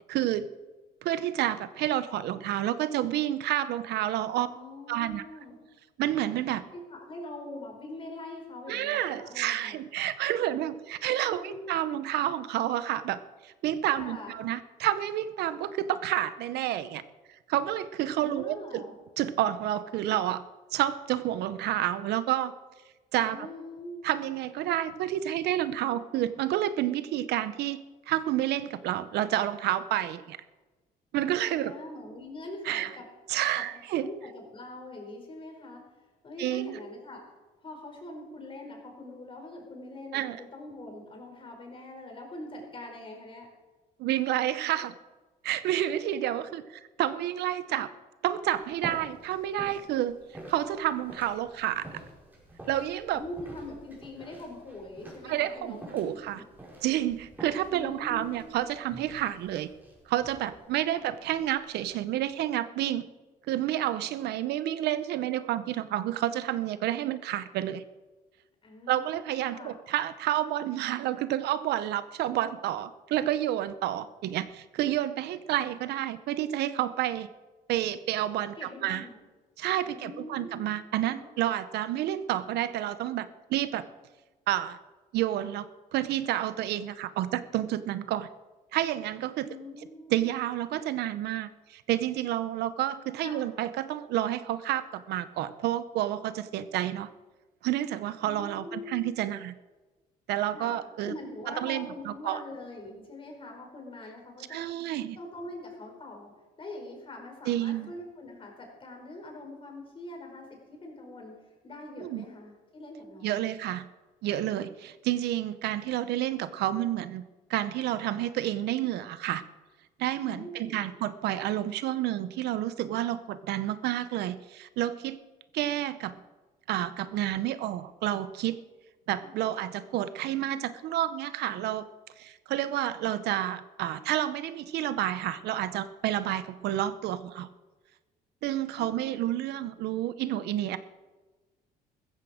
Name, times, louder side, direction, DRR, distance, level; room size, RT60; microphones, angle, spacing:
voice 1, 0.1-0.5 1.0-4.5 4.9-5.2 6.0-6.6 8.7-17.0 17.5-18.8 19.2-20.4 20.7-22.5 23.1-23.5 24.0-27.8 28.1-30.4 31.1-31.7 32.7-32.9 33.3-34.1 36.4-36.8 40.1-40.4 44.0-44.9 45.4-47.9 48.2-50.2 50.5-51.8 52.7-53.2 55.2-56.4 56.8-59.7 60.1-63.1 63.5-67.8 68.9-77.3 77.7-79.1 79.6-83.8 84.5-84.8 85.1-88.3 88.7-89.5 90.1-97.1 97.6-99.5 100.3-101.1 101.5-102.4 104.5-105.2 107.5-107.9 112.0-112.2 113.2-113.9 114.2-117.2 117.5-119.4 120.0-125.2 125.5-126.1 126.7-128.6 129.1-131.9 132.2-137.5 138.4-140.8, right 13 dB, 75° right, 14 dB, 0.8 m, -29 dB
voice 2, 4.3-5.6 6.7-9.8 11.2-11.8 14.0-14.4 18.2-19.0 23.2-24.0 31.5-33.1 33.5-33.6 34.0-35.8 36.2-37.2 37.6-43.5 53.1-56.5 57.7-58.3 60.9-61.1 68.6-69.8 78.5-79.1 79.9-80.5 81.1-81.3 89.5-90.3 93.2-93.5 98.2-99.1 100.5-100.8 101.0-104.7 105.1-111.3 111.6-113.4 120.2-120.9 129.2-129.4 138.6-139.3, left 2 dB, 30° left, 2 dB, 4.7 m, -43 dB
sound 1, 48.4-62.4, right 1 dB, 10° right, 4.8 m, -49 dB
15.0 x 14.5 x 5.0 m, 1.2 s
cardioid pair, 110°, 17 cm